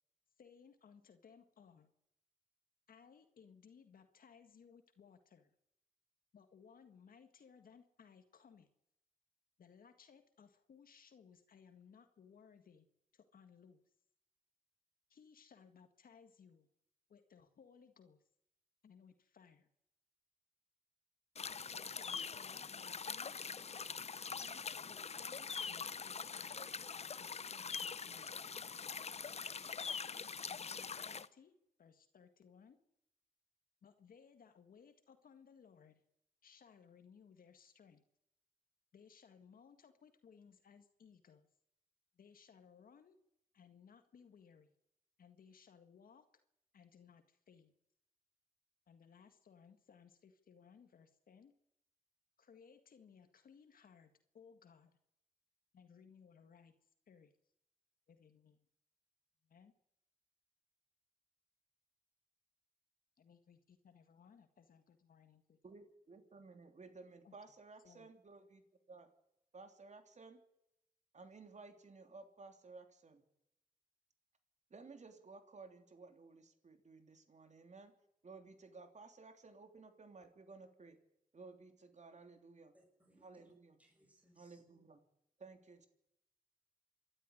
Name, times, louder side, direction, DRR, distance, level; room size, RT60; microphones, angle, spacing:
voice 1, 0.4-1.9 2.9-5.5 6.3-8.7 9.6-12.9 13.1-13.8 15.1-16.7 17.1-18.2 18.8-19.7 21.7-23.4 24.4-26.6 27.2-28.3 30.5-32.8 33.8-36.0 36.4-38.0 38.9-41.5 42.2-43.2 43.5-44.7 45.2-46.3 46.7-47.7 48.9-51.5 52.4-55.0 55.7-56.7 57.1-57.3 58.1-58.7 59.4-59.7 63.2-65.6 67.2-67.4 67.8-68.1, left 6 dB, 85° left, 8 dB, 1.8 m, -62 dB
sound 1, 21.4-31.3, left 5 dB, 50° left, 0.7 m, -44 dB
voice 2, 65.6-69.1 69.5-70.4 71.1-73.2 74.7-77.9 78.2-81.0 81.3-82.7 83.2-83.7 84.4-85.0 85.4-85.9, right 3 dB, 55° right, 7 dB, 3.3 m, -56 dB
voice 3, 82.7-83.5 83.8-84.6, right 1 dB, 10° right, 1 dB, 6.1 m, -69 dB
27.0 x 12.0 x 9.8 m, 0.83 s
cardioid pair, 70°, 14 cm